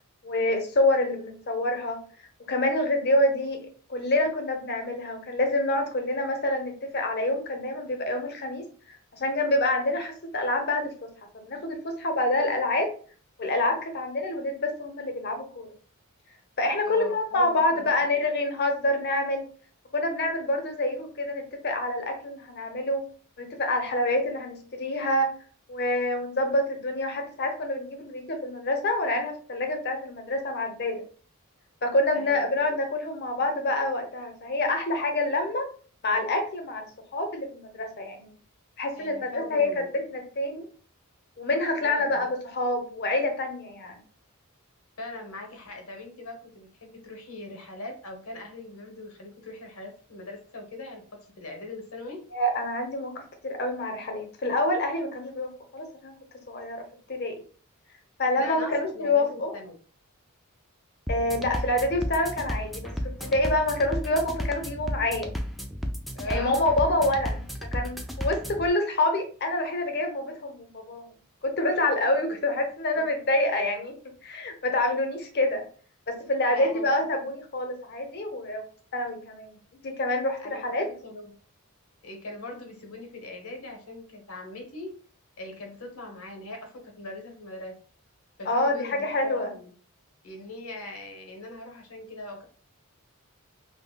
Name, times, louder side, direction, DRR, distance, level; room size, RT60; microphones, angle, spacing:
voice 1, 0.2-2.0 2.5-11.1 11.3-12.9 13.4-15.7 16.6-19.4 19.9-23.0 23.4-25.3 25.7-31.0 31.8-35.7 36.0-36.8 37.1-38.3 38.8-40.7 41.4-44.0 52.3-56.1 56.5-57.4 58.2-59.5 61.1-65.3 66.3-67.4 67.7-71.1 71.4-74.0 74.2-75.6 76.1-77.2 77.5-78.7 78.9-79.5 79.8-80.9 88.5-89.5, left 1 dB, 50° left, 5 dB, 0.7 m, -27 dB
voice 2, 16.8-18.0 24.3-24.4 32.1-32.5 38.9-39.9 41.8-42.3 45.0-51.0 51.4-52.2 58.4-59.7 66.1-66.6 66.8-66.9 71.8-72.1 72.9-73.0 76.5-77.1 80.4-81.3 82.0-85.0 85.4-87.8 88.4-89.7 90.2-92.5, left 2 dB, 80° left, 3 dB, 1.0 m, -40 dB
sound 1, 61.1-68.7, equal, ahead, 0.3 m, -33 dB
5.3 x 2.1 x 2.2 m, 0.43 s
head